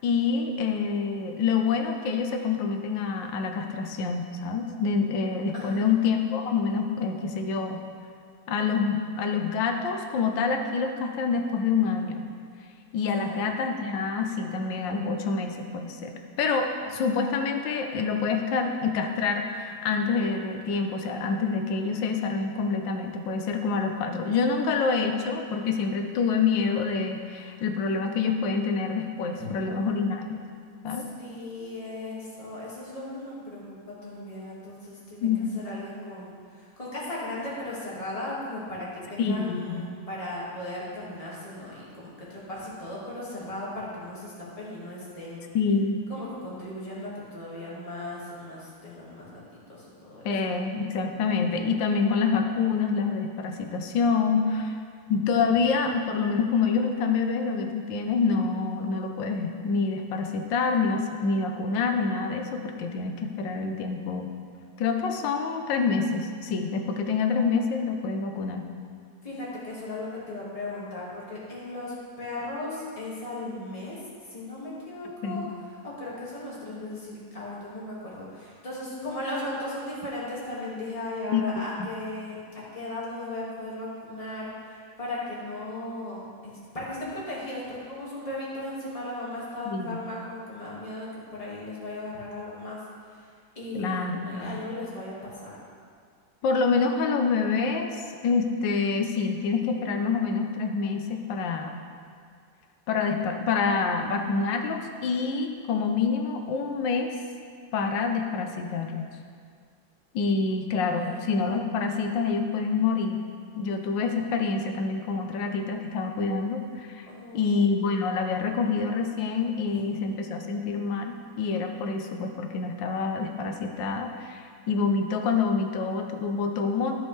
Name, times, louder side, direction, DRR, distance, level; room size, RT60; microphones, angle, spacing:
voice 1, 0.0-7.8 8.5-12.3 12.9-30.4 30.8-31.0 35.2-35.7 39.2-39.9 45.5-46.0 50.2-54.7 55.1-64.3 64.8-68.7 75.2-75.5 81.3-81.4 89.6-90.0 93.7-94.6 96.4-98.0 98.2-101.8 102.9-107.1 107.7-109.0 110.1-113.2 113.6-117.1 117.3-127.0, left 5 dB, 75° left, 5 dB, 1.4 m, -27 dB
voice 2, 5.5-5.9 13.0-13.5 17.0-17.2 29.3-30.0 30.9-35.3 35.5-45.5 46.1-49.4 49.7-50.2 69.2-74.0 74.3-75.4 75.8-92.8 93.6-95.6 111.0-111.1 117.1-117.5 119.7-120.3, left 1 dB, 20° left, -7 dB, 1.8 m, -37 dB
13.5 x 5.7 x 3.2 m, 2.1 s
omnidirectional pair, 2.1 m